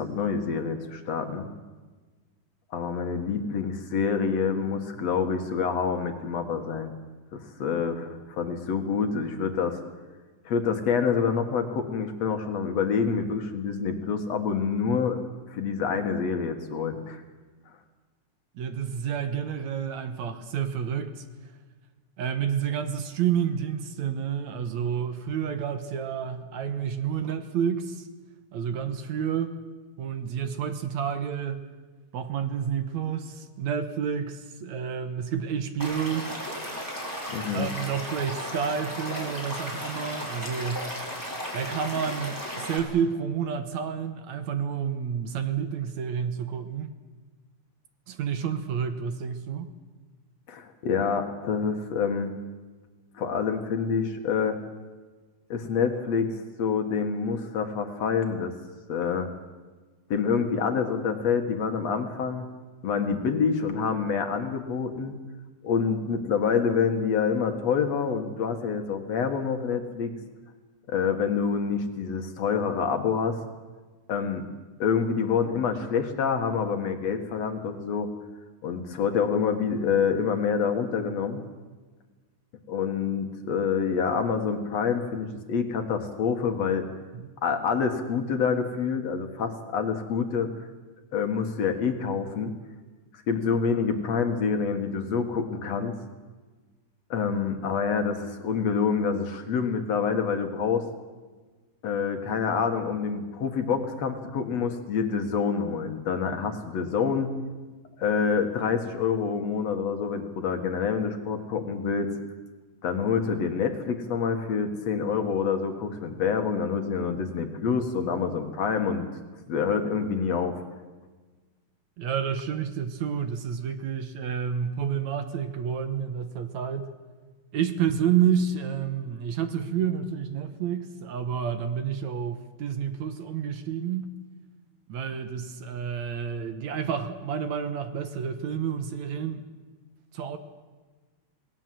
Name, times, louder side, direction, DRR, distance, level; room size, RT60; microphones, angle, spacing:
voice 1, 0.0-1.5 2.7-6.9 7.3-9.8 10.5-15.2 15.5-17.2 37.3-37.7 50.5-52.3 53.1-54.6 55.5-58.5 58.9-59.3 60.1-62.5 62.8-65.2 65.6-70.1 70.9-73.4 74.1-74.5 74.8-78.1 78.6-81.4 82.7-86.9 87.4-90.5 91.1-92.5 93.3-95.9 97.1-100.9 101.8-107.3 108.0-112.1 112.8-119.1 119.5-120.6, left 6 dB, 60° left, 6 dB, 2.6 m, -27 dB
voice 2, 18.6-21.2 22.2-28.1 28.5-29.5 30.0-31.6 32.1-36.3 37.5-40.9 41.5-47.0 48.1-49.7 122.0-126.9 127.5-134.1 134.9-139.5 140.1-140.4, right 8 dB, 70° right, 9 dB, 2.4 m, -29 dB
Stream / Liquid, 35.8-42.8, equal, 5° right, 4.7 m, -35 dB
27.0 x 18.5 x 7.7 m, 1.3 s
omnidirectional pair, 3.6 m